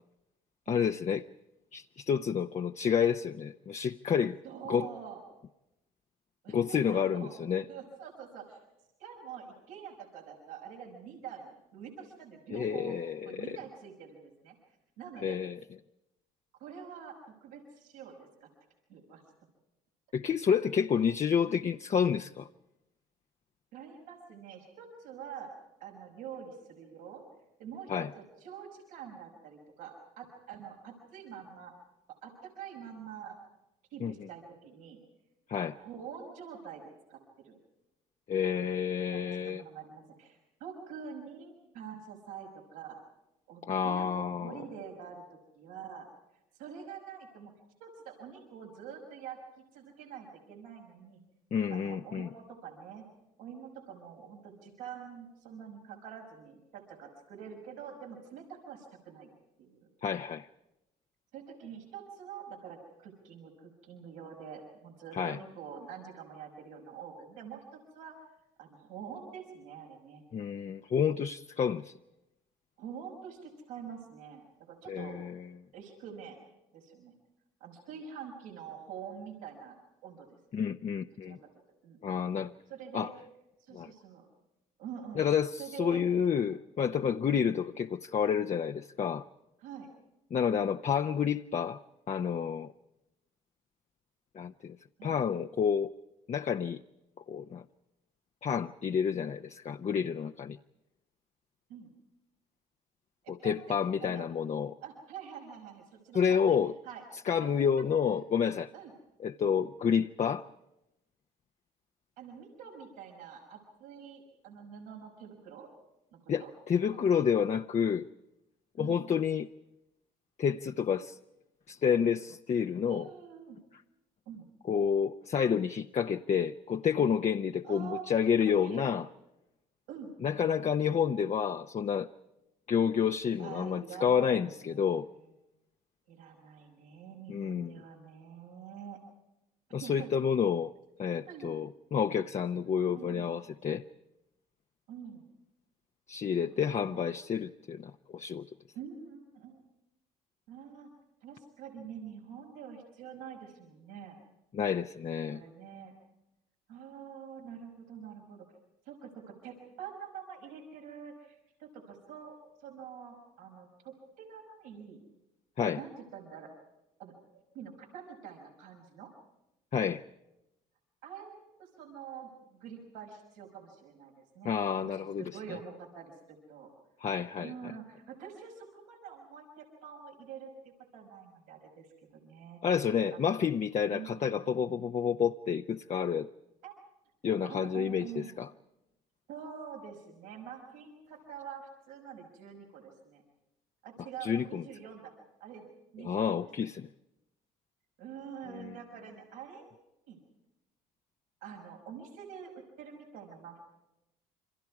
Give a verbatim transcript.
あれですね。ひ一つのこの違いですよね。もうしっかりごそう。ごついのがあるんですよね。そうそうそう。しかも一軒家とかだと、あれがにだい、上と下で両方こうにだいついてるんですね。なので、えこれは特別仕様ですかって聞きました。ー、え、け、それって結構日常的に使うんですか？ありますね。一つはあの料理するよ。で、もう一はい。つ長時間だったりとか、あ、あの暑いまんま、あったかいまんまキーうんうん。プしたいときに、はい。保温状態で使ってるやつとかえがありますね。特に乾燥祭とか、大ー、きなこうホリあデーがあるときは、それがないともう一つでお肉をずっと焼き続けないといけないのに、ー、うんう今ね、んうん。お芋とかね、お芋とかも本当時間そんなにかからずにちゃっちゃか作れるけど、でも冷たくはしたくないっていう。はいはい。そういう時に一つは、だからクッキング、クッキング用で、もうずっとおはい。肉を何時間も焼いてるようなオーブンで、もう一つは、あの、保温ですね、あれね。うーん、保温として使うんです。保温として使えますね。だからちょっとえ低めですよね。あの、炊飯器の保温みたいな温度ですー、うんね。どちらかというと。うんうん。うん。ああ、なるそれあ、で、そうなるほそうそう。うんうど。だん。からそれでそうね、いう、まあ、例えばグリルとか結構使われるじゃないですか。はい。なので、あの、パングリッパー、あの、なんていうんですか、パうんンをこう、中に、こうな、パンって入れるじゃないですか、グリルの中に。うん。え、こう、鉄パングリッ板みたいなパーね。ものを。あ、はいはいはいはい。そっちそのパンね。れをはい。掴む用の、ごめんなさい。うん。えっと、グリッパあの、ミトンみたいな厚い、あの、布の手袋のこーいや、と。手袋ではなく、もう本うん。当に鉄とかスステンレススチールうの、ん。うん。こう、サイドに引っ掛けて、こう、テコの原理でこう持ち上げるああ、はいはい。ような、うん。なかなか日本ではそんな仰々しいものあんあ、いらまり使わないんですけど、いらないね、日本でうん、はね。まあ、そういったものを、えーっと、まあ、お客さんのご要望に合わせてうん。うん。仕入れて販売してるっていうようなお仕事です。うん。うん。ああ、確かにね、日本では必要ないですもんね。ないですね。あれね。ああ、なるほど、なるほど。そっかそっか、鉄板のまま入れてる人とか、そう、その、あの、取っ手がない、はい。なんて言ったんだろう、あの、木の型みたいな感じの、はい。あれとそのグリッパー必要かもしれないですね。ああ、なるほどすごいですね。重かったりすると。はいはいはい。うん、私はそこまで重い鉄板を入れるっていうことはないのであれですけどね。あれですよね。あの、マフィンみたいなうん、型がポポポポポポポっていくつかあるような感じのイメージですか？そうですね。マフィン型は普通のでじゅうにこですね。あ、あ、違うわ。12個もつく。にじゅうよんだ。あれ、ああ、にじゅうよんですね。大きいですね。うーん、だえからね、あれに、あの、お店で売ってるみたいなマ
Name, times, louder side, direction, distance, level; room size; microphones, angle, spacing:
voice 1, 0.7-1.3 1.7-4.4 4.7-4.9 6.5-7.6 12.5-13.6 15.2-15.6 20.1-22.5 27.9-28.1 34.0-34.1 35.5-35.8 38.3-39.6 43.7-44.5 51.5-52.3 60.0-60.5 65.1-65.4 70.3-71.9 74.9-75.4 80.5-81.4 82.0-82.5 82.9-83.1 83.7-83.9 85.2-89.2 90.3-91.8 92.1-92.7 94.3-94.8 95.0-95.9 96.3-96.8 97.3-97.6 98.4-100.6 103.3-104.7 106.1-106.7 107.2-108.7 109.2-110.5 116.3-118.1 118.8-119.5 120.4-121.2 121.7-123.1 124.7-129.1 130.2-132.1 132.7-135.1 137.3-137.8 139.7-140.7 141.0-143.8 146.1-148.5 154.5-155.4 165.6-165.8 169.7-170.0 174.4-175.6 177.0-177.7 182.6-186.3 187.2-188.5 194.2-194.6 196.0-196.9 198.5-198.7, left 7 dB, 40° left, 0.8 m, -29 dB
voice 2, 4.4-5.2 6.4-7.4 7.7-8.6 9.0-13.0 13.2-14.6 15.0-15.4 16.6-18.5 18.9-19.2 23.7-25.5 25.8-27.2 27.6-31.7 32.2-33.4 33.9-35.0 35.7-36.8 37.1-37.6 39.1-43.0 43.5-46.1 46.6-47.5 47.8-49.4 49.7-51.2 51.7-53.0 53.4-59.3 59.6-59.9 61.3-67.6 67.9-68.2 68.6-70.2 72.8-75.2 75.7-76.4 76.7-77.1 77.6-79.8 80.0-80.4 81.2-81.4 81.8-82.2 82.7-83.1 83.6-84.3 84.8-85.3 85.6-86.5 89.6-89.9 90.5-90.7 95.0-95.1 101.7-101.9 103.2-104.2 104.8-106.6 106.8-107.0 107.4-107.5 108.1-108.2 108.7-108.9 112.2-115.7 116.1-116.5 116.8-117.2 118.8-119.2 122.8-123.6 124.3-124.5 127.6-128.9 129.9-130.1 133.4-135.3 136.1-139.0 139.8-140.1 141.3-141.5 142.6-143.3 144.9-145.3 146.3-147.2 148.7-149.6 150.5-150.9 151.2-154.2 155.3-155.9 156.7-158.5 158.9-165.0 165.7-166.5 167.0-169.1 171.0-174.5 174.8-176.1 176.5-176.7 177.4-180.5 180.9-181.9 182.2-182.6 183.1-183.4 183.9-184.4 186.6-186.8 187.3-188.3 189.3-193.2 193.8-195.1 195.4-195.7 195.9-196.4 198.0-199.7 200.1-200.2 201.4-203.6, right 7 dB, 90° right, 5.8 m, -46 dB
29.0 x 25.5 x 4.9 m
supercardioid pair, 75°, 18 cm